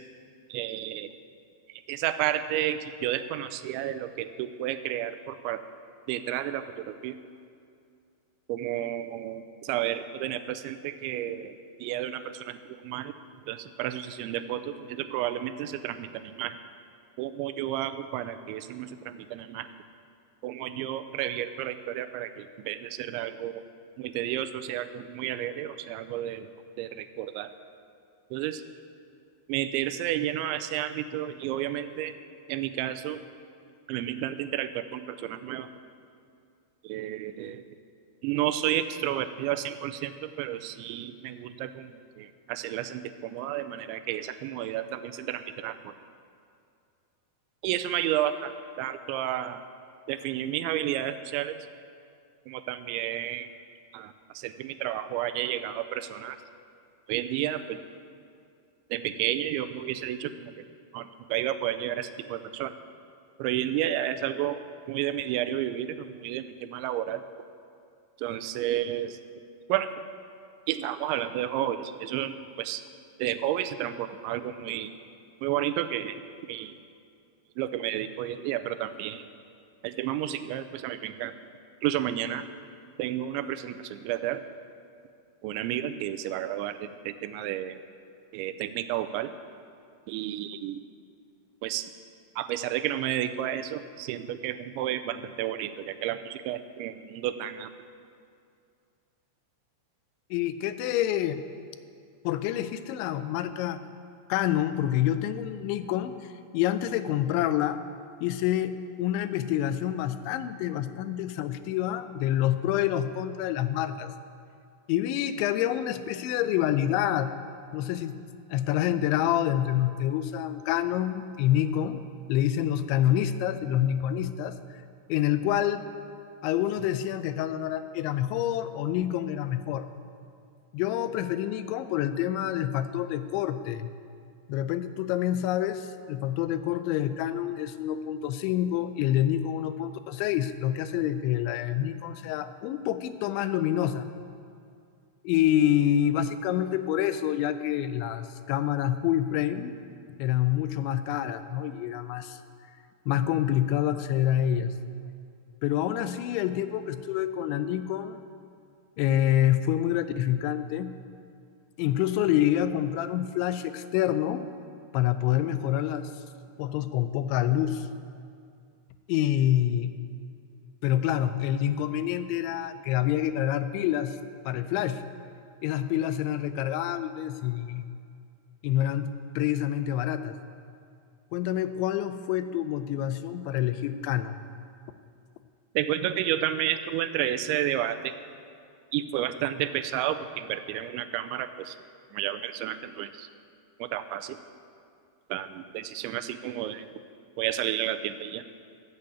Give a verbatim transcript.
eh, esa parte que yo desconocía de lo que tú puedes crear por parte, detrás de la fotografía, como saber o tener presente que el día de una persona estuvo mal, entonces para su sesión de fotos, esto probablemente se transmita en imagen. ¿Cómo yo hago para que eso no se transmita en imagen? ¿Cómo yo revierto la historia para que en vez de ser algo muy tedioso, sea algo muy alegre o sea algo de, de recordar? Entonces, meterse de lleno a ese ámbito, y obviamente en mi caso, a mí me encanta interactuar con personas nuevas. Eh, no soy extrovertido al cien por ciento, pero sí me gusta como que hacerla sentir cómoda, de manera que esa comodidad también se transmita a la foto. Y eso me ayuda bastante, tanto a definir mis habilidades sociales, como también a hacer que mi trabajo haya llegado a personas. Hoy en día, pues, de pequeño yo me hubiese dicho como que no, nunca iba a poder llegar a ese tipo de personas. Pero hoy en día ya es algo muy de mi diario vivir, muy de mi tema laboral. Entonces, bueno, y estábamos hablando de hobbies. Eso, pues, de hobbies se transformó en algo muy, muy bonito que es mi, lo que me dedico hoy en día. Pero también el tema musical, pues a mí me encanta. Incluso mañana tengo una presentación teatral con una amiga que se va a graduar del de tema de eh, técnica vocal. Y pues, a pesar de que no me dedico a eso, siento que es un hobby bastante bonito, ya que la música es un mundo tan amplio. ¿Y qué te... ¿Por qué elegiste la marca Canon? Porque yo tengo un Nikon y antes de comprarla hice una investigación bastante, bastante exhaustiva de los pros y los contras de las marcas. Y vi que había una especie de rivalidad. No sé si estarás enterado de entre los que usan Canon y Nikon. Le dicen los canonistas y los nikonistas, en el cual algunos decían que Canon era, era mejor o Nikon era mejor. Yo preferí Nikon por el tema del factor de corte. De repente tú también sabes, el factor de corte del Canon es uno punto cinco y el de Nikon uno punto seis, lo que hace de que la de Nikon sea un poquito más luminosa. Y básicamente por eso, ya que las cámaras full frame eran mucho más caras, ¿no? Y era más, más complicado acceder a ellas. Pero aún así, el tiempo que estuve con la Nikon eh, fue muy gratificante. Incluso le llegué a comprar un flash externo para poder mejorar las fotos con poca luz. Y... Pero claro, el inconveniente era que había que cargar pilas para el flash. Esas pilas eran recargables y, y no eran precisamente baratas. Cuéntame, ¿cuál fue tu motivación para elegir Canon? Te cuento que yo también estuve entre ese debate y fue bastante pesado porque invertir en una cámara, pues, como ya mencionaste, no es como tan fácil. La decisión así como de voy a salir a la tienda y ya.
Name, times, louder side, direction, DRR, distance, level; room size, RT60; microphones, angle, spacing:
voice 1, 0.5-1.1 1.7-5.6 6.1-7.2 8.5-13.1 13.5-16.6 17.2-19.7 20.4-23.6 24.0-26.5 26.8-27.5 28.3-28.6 29.5-32.1 32.5-33.2 33.9-35.7 36.8-37.6 38.2-45.9 47.6-49.6 50.1-51.6 52.5-53.5 53.9-56.4 57.1-57.8 58.9-60.6 60.9-62.8 63.4-64.6 64.9-67.2 68.2-69.2 69.7-69.9 70.7-72.8 73.2-74.9 75.4-76.7 77.6-79.2 79.8-81.3 81.8-82.5 83.0-84.4 85.4-87.8 88.3-89.3 90.1-90.8 91.6-91.9 92.4-97.7 185.8-188.1 188.9-191.8 192.1-193.3 193.8-194.4 195.3-196.9 197.4-198.4, right 12 dB, 90° right, 12 dB, 2.9 m, -31 dB
voice 2, 100.3-101.4 102.2-103.8 104.3-106.1 106.5-107.8 108.2-114.1 114.9-117.3 117.7-118.2 118.5-122.0 122.3-124.5 125.1-125.9 126.4-129.9 130.7-133.9 134.5-144.1 145.2-149.7 150.2-152.4 153.1-154.7 155.6-158.2 159.0-160.9 161.8-164.5 164.9-166.2 166.6-167.9 169.1-170.0 170.8-174.2 174.5-175.0 175.6-177.9 178.6-180.4 181.3-184.5, left 11 dB, 90° left, 11 dB, 3.0 m, -27 dB
13.0 x 8.2 x 8.4 m, 2.4 s
omnidirectional pair, 5.2 m